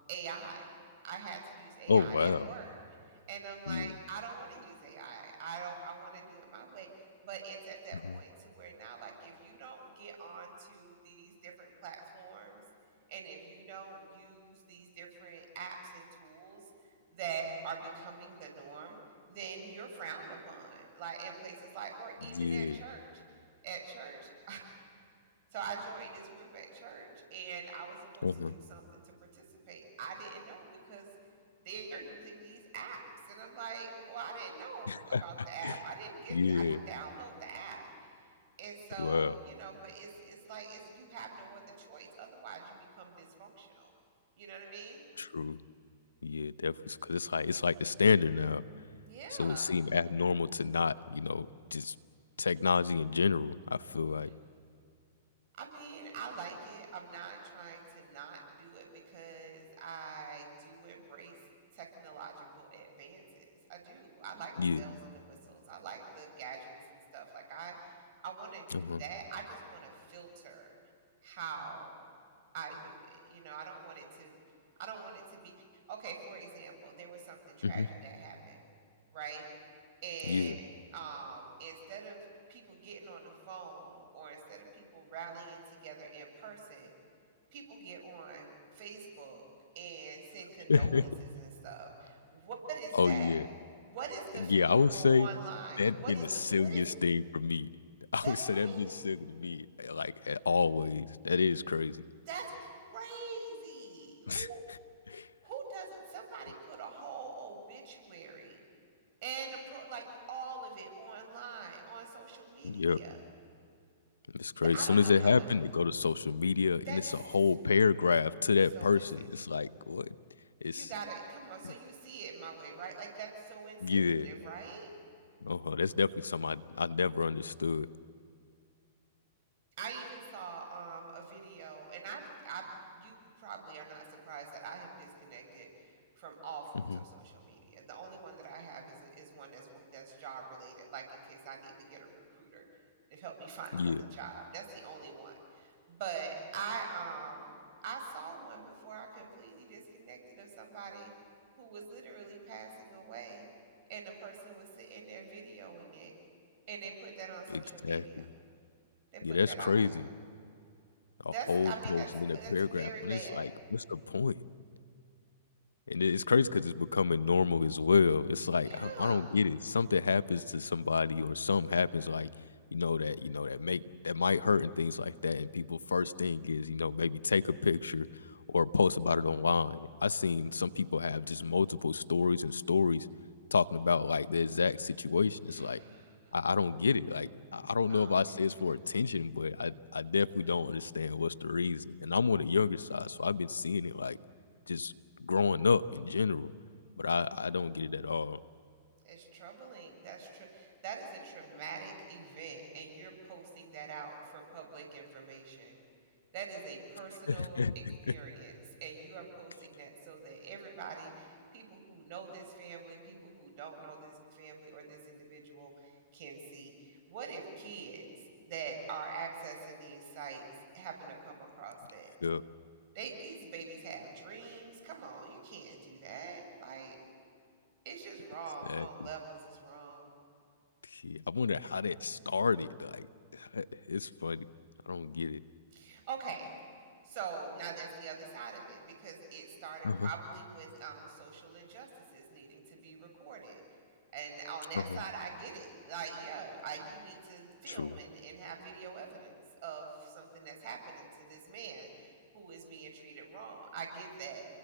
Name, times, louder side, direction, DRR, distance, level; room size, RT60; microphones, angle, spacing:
voice 1, 0.1-0.7 1.0-12.6 13.1-16.6 17.1-19.0 19.3-23.1 23.6-24.7 25.5-31.1 31.6-38.3 38.6-43.9 44.4-45.0 49.1-49.7 54.0-54.2 55.6-61.4 61.7-66.7 67.1-70.7 71.2-71.9 72.5-74.4 74.8-75.5 75.9-78.6 79.1-79.5 80.0-80.7 80.9-82.2 82.5-86.9 87.5-89.4 89.7-91.1 91.4-93.4 93.9-96.8 98.2-98.9 102.3-104.6 105.4-108.6 109.2-113.2 114.5-115.5 116.9-117.0 118.7-119.3 120.7-124.9 129.8-142.6 143.1-151.1 151.6-153.5 153.9-156.1 156.7-158.3 159.1-160.1 161.3-163.5 168.6-169.2 185.5-186.4 187.8-188.2 199.0-205.8 206.3-208.5 208.8-218.1 218.4-220.4 220.7-222.1 222.9-227.0 227.8-230.1 235.7-236.5 237.0-243.6 244.1-249.3 249.6-254.5, right 5 dB, 50° right, 2 dB, 7.3 m, -45 dB
voice 2, 1.9-2.5 3.7-3.9 7.9-8.2 22.3-22.8 28.2-28.5 34.9-35.2 35.6-35.8 36.3-36.8 39.0-39.4 45.2-45.6 46.2-48.6 49.3-51.9 52.4-54.3 64.6-64.8 68.7-69.0 77.6-77.9 80.3-80.6 90.7-91.0 92.9-93.5 94.4-95.3 95.8-97.7 98.1-102.0 104.3-104.5 105.1-105.3 112.6-113.0 114.3-120.1 120.6-120.9 121.6-121.7 123.8-124.3 125.4-127.9 136.9-137.0 143.7-144.0 157.5-158.3 159.2-160.1 161.2-164.4 165.9-172.3 172.7-183.1 183.5-185.8 186.3-194.2 194.7-194.9 195.2-196.5 197.0-198.4 207.3-207.9 222.2-222.4 228.6-229.1 230.9-233.1 233.3-234.5 234.9-235.4 239.8-240.1 244.7-245.0 247.7-248.0, left 5 dB, 90° left, 17 dB, 0.7 m, -30 dB
30.0 x 23.0 x 8.3 m, 2.4 s
hypercardioid pair, 115°, 0 cm